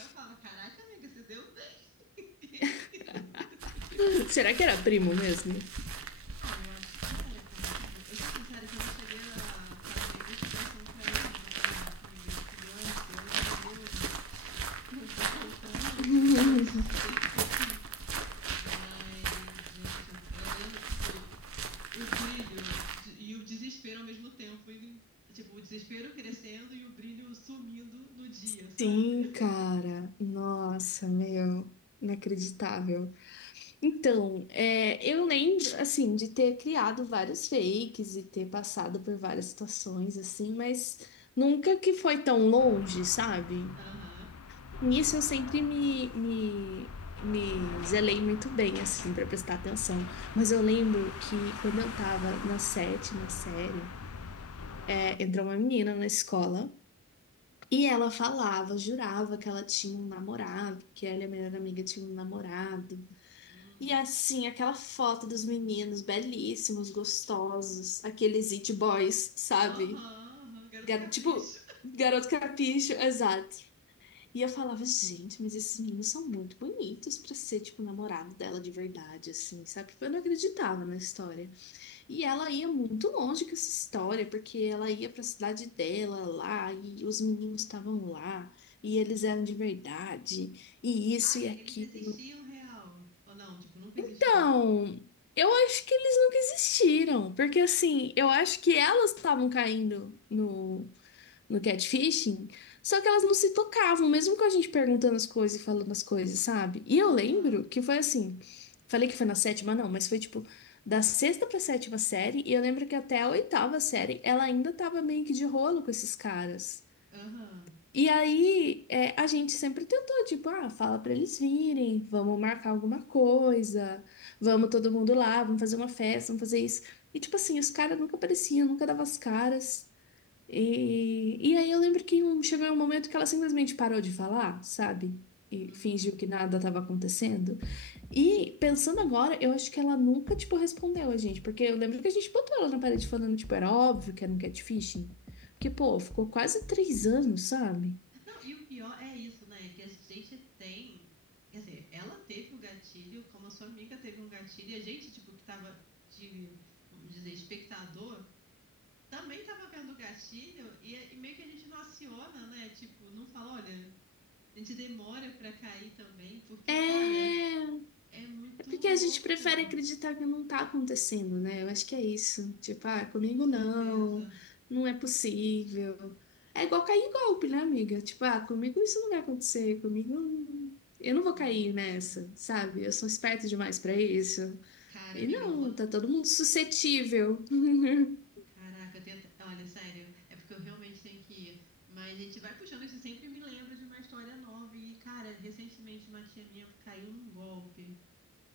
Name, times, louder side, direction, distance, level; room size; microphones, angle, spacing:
voice 1, 0.0-2.0 2.5-2.6 3.3-3.5 3.9-4.0 6.4-14.6 14.9-18.2 18.6-21.3 21.9-29.3 43.7-44.3 63.5-63.9 69.6-71.6 91.2-94.5 107.1-107.6 117.1-117.7 135.7-136.2 146.0-146.2 148.3-151.1 151.5-155.8 156.1-158.2 159.1-163.9 164.6-167.4 168.1-169.7 173.3-174.4 181.3-182.2 184.9-185.7 188.6-197.9, right 1 dB, 35° right, 3.6 m, -48 dB
sound 1, 3.6-23.0, right 5 dB, 65° right, 1.3 m, -38 dB
voice 2, 3.9-5.7 16.0-16.8 28.8-31.7 32.0-43.8 44.8-46.9 47.2-53.9 54.9-56.7 57.7-63.1 63.3-63.5 63.8-70.0 70.9-71.5 71.8-73.6 74.2-88.5 88.8-92.1 94.0-95.0 95.4-100.9 101.2-116.8 117.9-129.8 130.5-135.2 135.5-145.1 145.6-148.0 166.7-167.9 168.8-174.2 174.7-176.2 176.5-184.6 185.1-188.2, left 5 dB, 50° left, 0.4 m, -30 dB
sound 2, 42.6-55.2, left 5 dB, 80° left, 0.7 m, -42 dB
sound 3, 137.6-139.1 140.3-141.6 142.8-143.6 143.9-146.3 146.6-147.3, right 1 dB, 10° right, 0.6 m, -44 dB
18.5 x 6.5 x 4.1 m
head